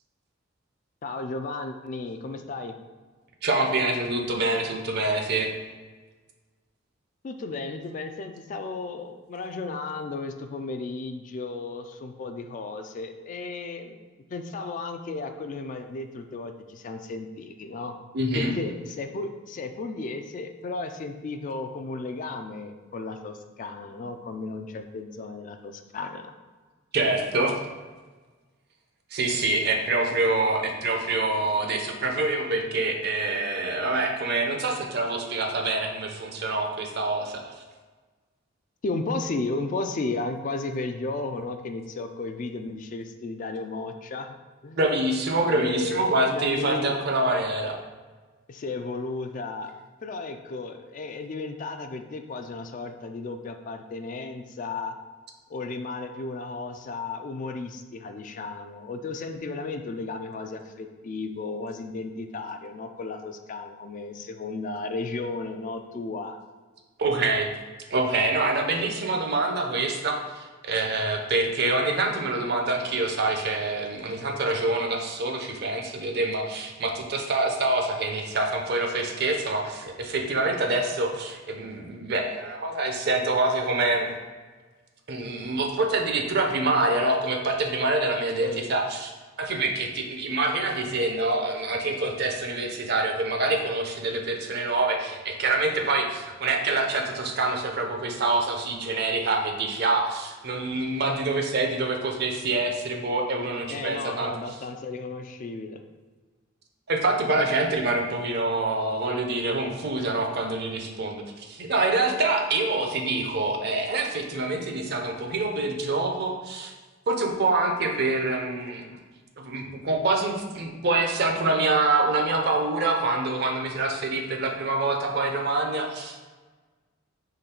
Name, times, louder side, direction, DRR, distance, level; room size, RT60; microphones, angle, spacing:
voice 1, 1.0-2.7 7.2-14.0 14.3-17.9 18.3-26.3 38.8-44.3 44.6-44.8 45.5-47.0 48.5-49.7 50.0-54.9 55.5-66.4 88.4-88.6 103.7-105.8, left 3 dB, 40° left, 7 dB, 0.3 m, -34 dB
voice 2, 3.4-5.5 18.1-18.5 26.9-27.5 29.1-37.5 44.8-47.8 67.0-67.5 67.9-84.1 85.1-89.1 89.4-104.3 106.9-116.7 117.1-118.9 119.4-126.2, right 2 dB, 55° right, 3 dB, 0.6 m, -26 dB
3.9 x 3.1 x 4.3 m, 1.3 s
head